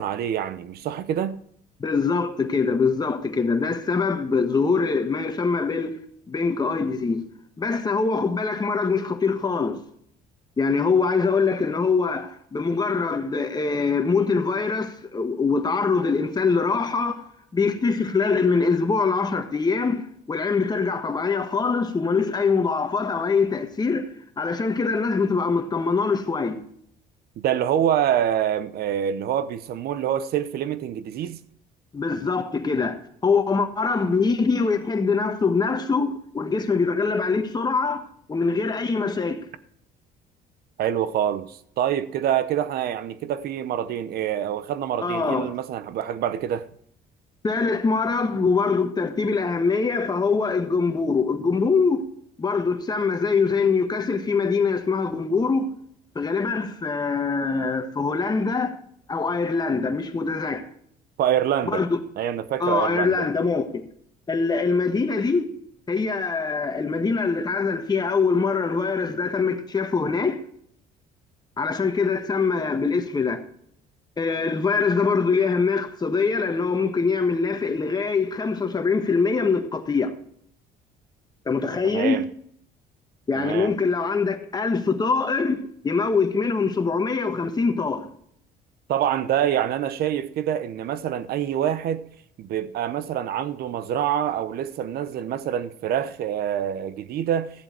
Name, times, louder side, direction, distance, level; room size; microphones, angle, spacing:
voice 1, 0.0-1.4 27.4-31.4 40.8-46.7 61.2-61.8 62.2-63.2 81.8-82.2 83.3-83.7 88.9-92.0 92.4-97.5, right 10 dB, 65° right, 0.8 m, -26 dB
voice 2, 1.8-5.9 6.3-7.2 7.6-9.8 10.6-17.2 17.5-24.1 24.4-26.6 31.9-39.4 45.0-45.5 47.4-52.1 52.4-55.7 56.1-58.8 59.1-60.7 61.7-62.0 62.6-63.8 64.3-65.5 65.9-70.4 71.6-73.4 74.2-80.1 81.5-82.2 83.3-88.1, left 4 dB, 25° left, 1.4 m, -23 dB
14.0 x 7.8 x 4.4 m
cardioid pair, 110°, 17 cm